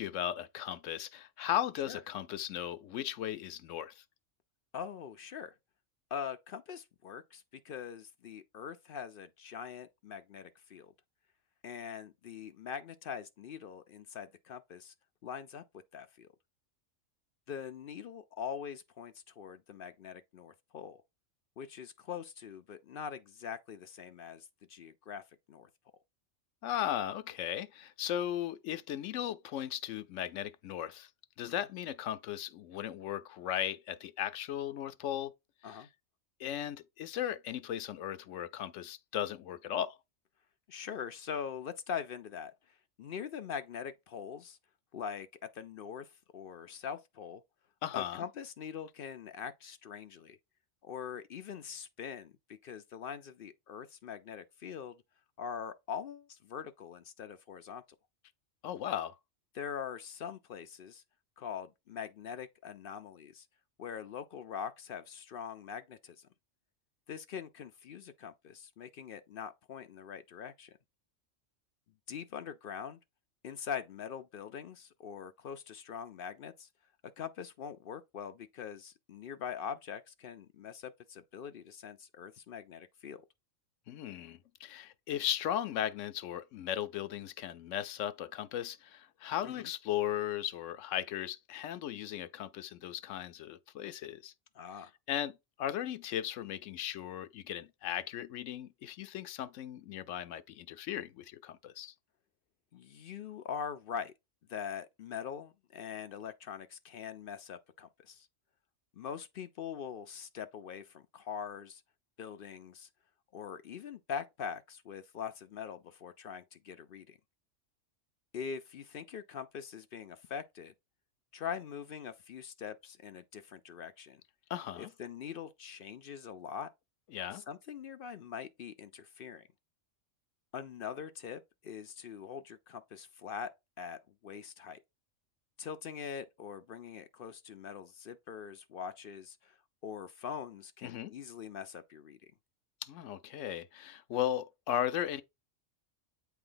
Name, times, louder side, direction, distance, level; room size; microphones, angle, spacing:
voice 1, 0.0-4.0 26.6-31.1 31.4-35.3 35.6-35.9 36.4-40.0 47.8-48.2 58.6-59.1 83.9-94.3 95.1-101.9 124.5-124.9 127.1-127.4 140.8-141.2 142.8-145.2, left 11 dB, 80° left, 0.9 m, -37 dB
voice 2, 4.7-5.5 6.1-10.9 11.6-14.9 15.2-15.6 15.9-16.3 17.5-21.0 21.6-25.2 25.5-25.7 31.4-31.5 35.6-35.9 40.7-44.6 44.9-45.3 45.5-47.4 47.9-50.4 50.8-55.0 55.4-57.8 59.5-61.0 61.4-63.5 63.8-66.3 67.1-70.8 72.1-73.0 73.4-76.7 77.2-83.2 89.4-89.7 94.5-94.9 102.7-104.1 104.5-108.3 108.9-111.8 112.2-112.9 113.3-117.2 118.3-120.7 121.3-124.2 124.8-126.7 127.3-129.5 130.5-133.5 133.8-134.8 135.6-139.6 139.8-142.2, left 7 dB, 60° left, 0.6 m, -43 dB
8.6 x 3.4 x 3.8 m
omnidirectional pair, 1.3 m